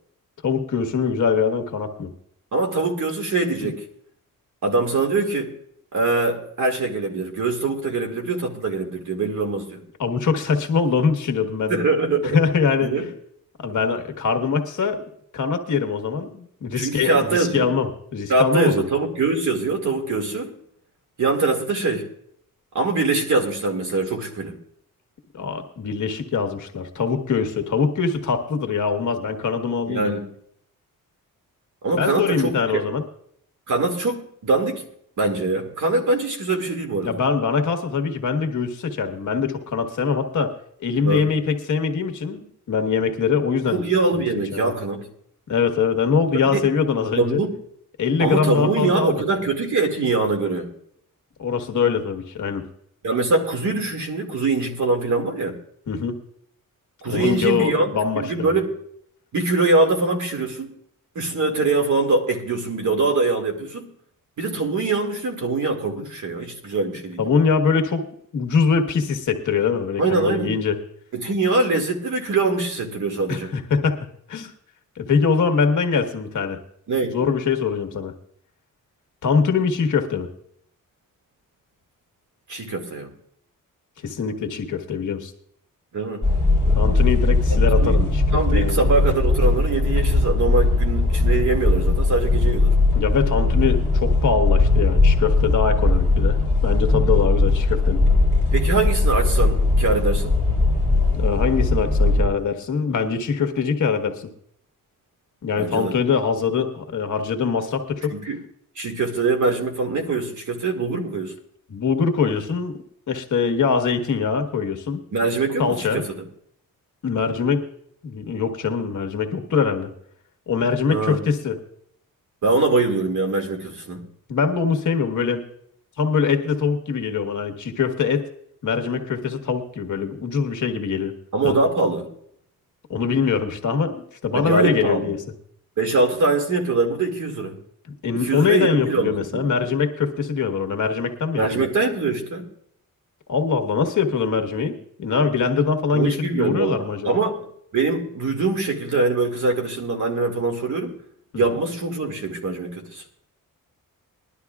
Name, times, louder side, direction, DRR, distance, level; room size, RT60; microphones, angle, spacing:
voice 1, 0.4-2.1 3.6-3.7 10.0-11.8 12.2-12.9 13.6-15.0 15.3-18.9 25.3-30.2 31.9-33.0 37.0-40.5 40.8-42.4 42.7-43.8 44.1-44.2 44.5-44.7 45.5-47.4 48.0-49.1 51.4-52.6 55.9-56.2 57.0-58.6 67.2-68.0 68.3-70.8 73.3-74.5 75.0-76.6 77.1-78.1 79.2-80.3 84.0-85.3 86.7-88.8 92.9-98.0 101.1-104.3 105.4-108.1 111.7-112.8 113.1-115.0 115.6-116.0 117.0-117.7 118.0-119.9 120.5-121.6 124.3-125.4 126.0-128.3 128.6-131.1 131.4-131.6 132.9-134.0 134.2-135.2 138.0-141.7 143.3-147.2 151.3-151.4, left 6 dB, 60° left, 5 dB, 1.4 m, -23 dB
voice 2, 2.5-3.8 4.6-5.5 5.9-9.8 11.7-12.4 12.8-13.0 16.8-17.7 18.3-20.5 21.2-22.1 22.7-24.5 29.9-30.3 31.8-32.8 33.7-34.8 35.2-37.1 41.0-41.3 43.7-45.1 46.5-46.7 47.2-47.6 48.2-50.7 53.0-55.6 57.0-58.7 59.3-60.7 61.2-63.8 64.4-67.2 70.0-70.5 71.1-73.5 76.9-77.2 82.5-83.1 85.9-86.3 87.5-88.0 88.3-92.7 98.5-100.3 105.6-105.9 108.1-108.4 108.8-111.3 115.1-116.1 120.9-121.2 122.4-124.1 131.3-132.1 134.3-135.1 135.8-137.6 138.2-139.4 141.4-142.5 145.9-146.8 147.0-147.4 147.7-151.0 151.4-153.0, right 3 dB, 60° right, 3 dB, 2.2 m, -23 dB
sound 1, 86.2-102.3, left 2 dB, 20° right, 3.9 m, -19 dB
21.0 x 11.5 x 2.4 m, 0.67 s
wide cardioid pair, 145°, 34 cm